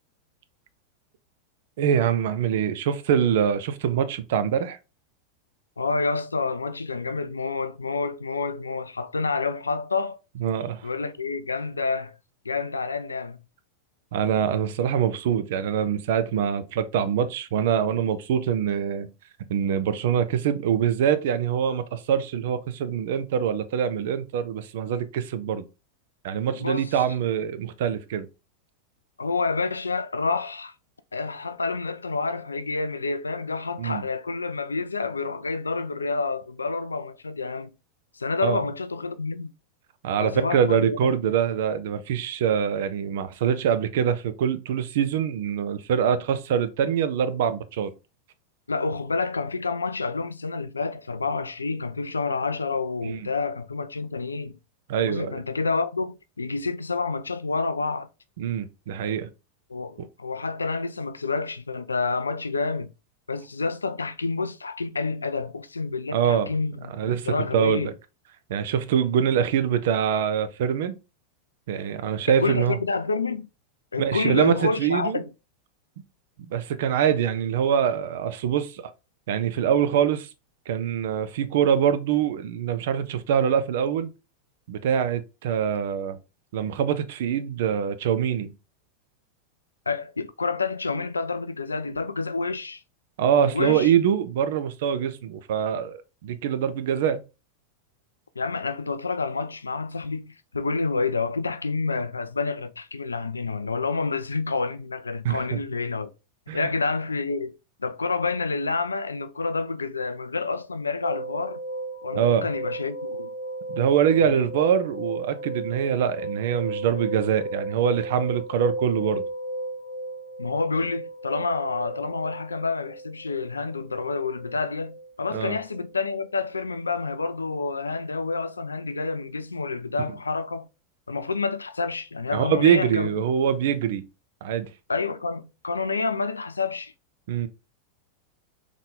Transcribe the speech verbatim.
ايه يا عم، عامل ايه؟ شفت ال... شفت الماتش بتاع امبارح؟ اه يا اسطى، الماتش كان جامد موت موت موت موت. حطينا عليهم حطه. آه. بقول لك ايه، جامده جامده على النعمه. انا انا الصراحه مبسوط، يعني انا من ساعه ما اتفرجت على الماتش وانا وانا مبسوط ان ان برشلونه كسب، وبالذات يعني هو ما تاثرش اللي هو خسر من الانتر ولا طلع من الانتر، بس مع ذلك كسب برضه. يعني الماتش ده ليه طعم بص، مختلف كده. هو يا باشا راح حط عليهم الانتر وعارف هيجي يعمل ايه، فاهم؟ جه حط على امم الريال، كل ما بيزهق بيروح جاي ضارب الريال على طول. بقاله اربع ماتشات يا عم، السنه ده اربع اه، ماتشات وخلص منه. على فصباح فكره ده الفل يعني. ريكورد، ده ده ده ما فيش، آه، يعني ما حصلتش قبل كده في كل طول السيزون إن الفرقه تخسر التانيه الاربع ماتشات. لا وخد بالك، كان في كام ماتش قبلهم السنه اللي فاتت في اربعة وعشرين، كان في في شهر عشرة امم وبتاع، كان في ماتشين تانيين. بص، ايوه. فانت كده واخده يجي ست سبع ماتشات ورا بعض. امم دي حقيقه. هو هو حتى انا لسه ما كسبكش، فانت ماتش جامد. بس يا اسطى التحكيم، بص تحكيم قليل ادب، اقسم بالله اه، التحكيم انا لسه بطريقه كنت هقول غبيه. لك. يعني شفت الجون الاخير بتاع فيرمين؟ يعني انا شايف الجول ان الاخير هو بتاع فيرمين، ماشي، الجول لمست في الوحش ايده، عادي. بس كان عادي يعني اللي هو اصل بص. يعني في الاول خالص كان في كوره برضو، انا مش عارف انت شفتها ولا لا، في الاول بتاعه آه، لما خبطت في ايد آه، تشاوميني. أه، الكره بتاعت تشاوميني بتاعت ضربه الجزاء دي ضربه جزاء وش. اه، اصل هو وش. ايده بره مستوى جسمه، فدي كده ضربة جزاء. يا عم انا كنت بتفرج على الماتش مع واحد صاحبي، فبيقول لي هو ايه ده، هو في تحكيم في اسبانيا غير التحكيم اللي عندنا، ولا ولا هم منزلين قوانين غير القوانين اللي هنا ولا إيه؟ يا جدعان في ايه؟ ده الكره باينه للأعمى ان الكره ضربه جزاء من غير اصلا ما يرجع للفار. والفار كان اه، يبقى شايفه. ده هو رجع يعني للفار واكد ان هي لا، ان هي مش ضربة جزاء، يعني هو اللي اتحمل القرار كله برضه. ما هو بيقول لي طالما طالما هو الحكم بقى ما بيحسبش الهاند والضربات والبتاع دي، خلاص كان اه. يحسب التانية بقى بتاعت فيرمين بقى، ما هي برضه هاند، هو هي اصلا هاند جايه من جسمه للبتاع بحركه، المفروض ما تتحسبش يعني، هي هو قانونيا بيجري، كان. هو بيجري عادي. ايوه، قان- قانونيا ما تتحسبش. مم.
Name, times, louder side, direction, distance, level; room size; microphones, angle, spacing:
voice 1, 1.8-4.8 10.4-10.9 14.1-19.1 19.5-25.7 26.2-28.3 33.8-34.0 38.4-38.6 40.0-47.9 53.0-53.3 54.9-55.4 58.4-59.3 60.0-60.1 66.1-66.5 66.9-67.9 68.5-71.0 71.7-72.8 74.0-75.2 76.5-78.8 79.3-80.3 80.7-84.1 84.7-86.2 86.5-88.5 93.2-97.2 105.2-105.6 106.5-106.7 112.1-112.5 113.7-119.2 125.3-125.5 132.3-134.0 134.4-134.7 137.3-137.5, right 8 dB, 55° right, 0.5 m, -24 dB
voice 2, 5.8-10.2 10.8-12.1 12.5-13.4 26.6-27.0 29.2-30.7 31.1-37.7 38.1-39.5 40.2-41.1 48.7-54.5 55.0-58.1 59.7-62.9 63.3-66.9 67.2-67.9 72.3-73.5 73.9-75.3 89.9-92.8 93.5-93.9 98.4-106.1 106.5-111.6 112.0-113.3 114.2-114.5 120.4-130.7 131.1-133.1 134.9-136.9, left 4 dB, 75° left, 0.3 m, -28 dB
Nepalese Singing Bowl, 111.0-126.0 126.2-126.4, right 2 dB, 75° right, 1.8 m, -35 dB
3.6 x 3.2 x 3.7 m
figure-of-eight pair, 90°, 0 cm